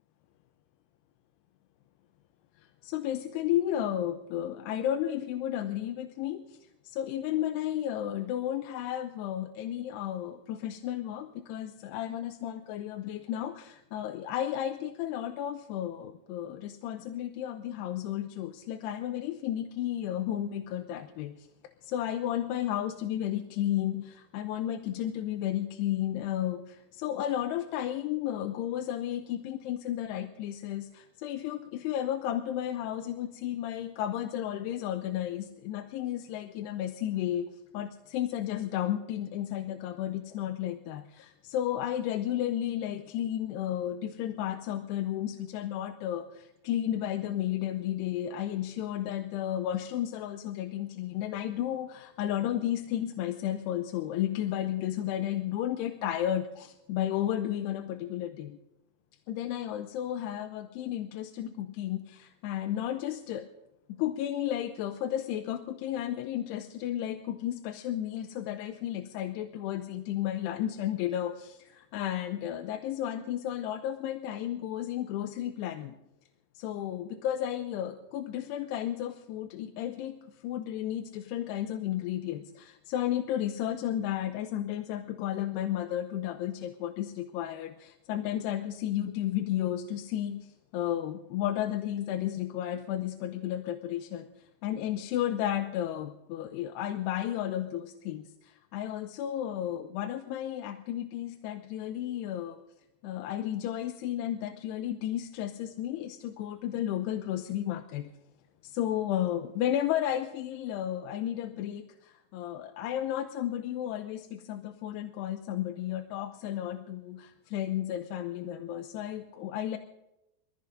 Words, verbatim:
So basically, uh, uh, I don't know if you would agree with me. So even when I uh, don't have uh, any uh, professional work because I'm on a small career break now, uh, I, I take a lot of uh, uh, responsibility of the household chores. Like I'm a very finicky uh, homemaker that way. So I want my house to be very clean. I want my kitchen to be very clean. Uh, so a lot of time uh, goes away keeping things in the right places. So if you if you ever come to my house, you would see my cupboards are always organized. Nothing is like in a messy way or things are just dumped in, inside the cupboard. It's not like that. So I regularly like clean uh, different parts of the rooms which are not uh, cleaned by the maid every day. I ensure that the washrooms are also getting cleaned, and I do a lot of these things myself also, little by little, so that I don't get tired by overdoing on a particular day. Then I also have a keen interest in cooking, and not just uh, cooking like uh, for the sake of cooking. I'm very interested in like cooking special meals so that I feel excited towards eating my lunch and dinner. And uh, that is one thing. So a lot of my time goes in grocery planning. So because I uh, cook different kinds of food, e- every food needs different kinds of ingredients. So I need to research on that. I sometimes have to call up my mother to double check what is required. Sometimes I have to see YouTube videos to see uh, what are the things that is required for this particular preparation, and ensure that uh, uh, I buy all of those things. I also, uh, one of my activities that really uh, uh, I rejoice in and that really de-stresses me is to go to the local grocery market. So uh, whenever I feel uh, I need a break, uh, I am not somebody who always picks up the phone and calls somebody or talks a lot to friends and family members. So I I like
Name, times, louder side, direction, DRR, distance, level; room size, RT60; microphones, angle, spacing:
voice 1, 2.8-6.6 6.8-21.5 21.8-58.6 59.3-63.5 64.0-76.0 76.6-102.6 103.0-108.1 108.6-119.8, left 11 dB, 85° left, 8 dB, 2.7 m, -33 dB
25.5 x 14.0 x 2.6 m, 0.92 s
omnidirectional pair, 4.8 m